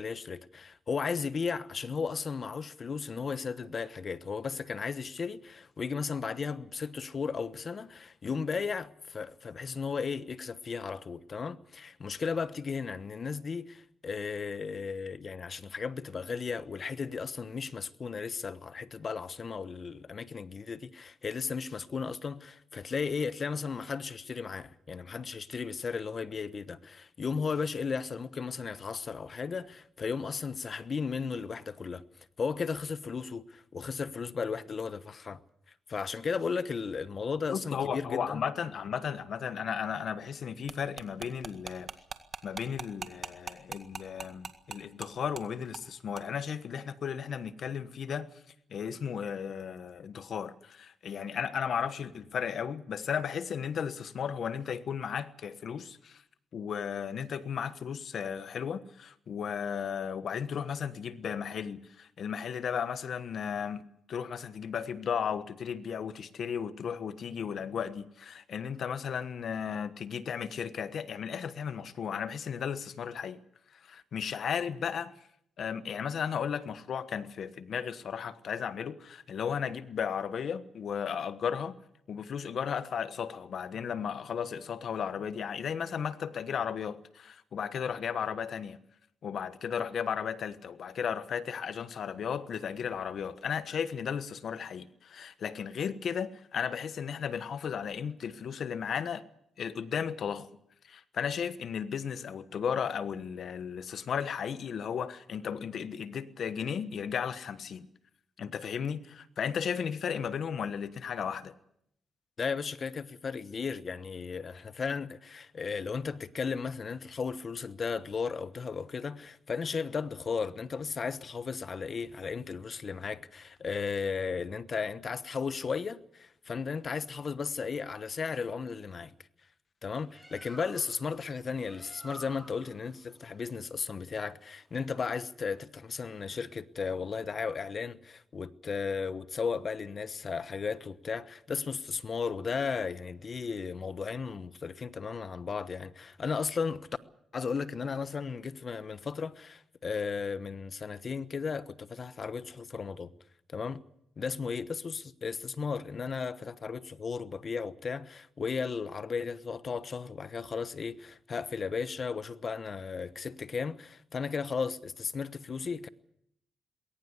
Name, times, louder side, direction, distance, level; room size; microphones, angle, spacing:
voice 1, 0.0-32.0 32.4-35.4 35.9-38.4 112.4-129.1 129.8-146.9 147.3-153.1 153.5-153.8 154.2-165.9, left 5 dB, 45° left, 1.1 m, -35 dB
voice 2, 37.5-41.9 42.4-48.3 48.7-56.2 56.5-73.4 73.7-75.1 75.6-81.8 82.1-88.8 89.2-99.3 99.6-100.5 100.8-107.9 108.4-111.6, left 7 dB, 65° left, 1.3 m, -35 dB
sound 1, 40.7-45.1 45.4-45.5 45.7-45.9 46.2-46.3, right 5 dB, 45° right, 1.9 m, -40 dB
Bird, 129.9-135.0, right 1 dB, 5° right, 3.6 m, -52 dB
21.0 x 18.0 x 8.2 m
cardioid pair, 75°, 0 cm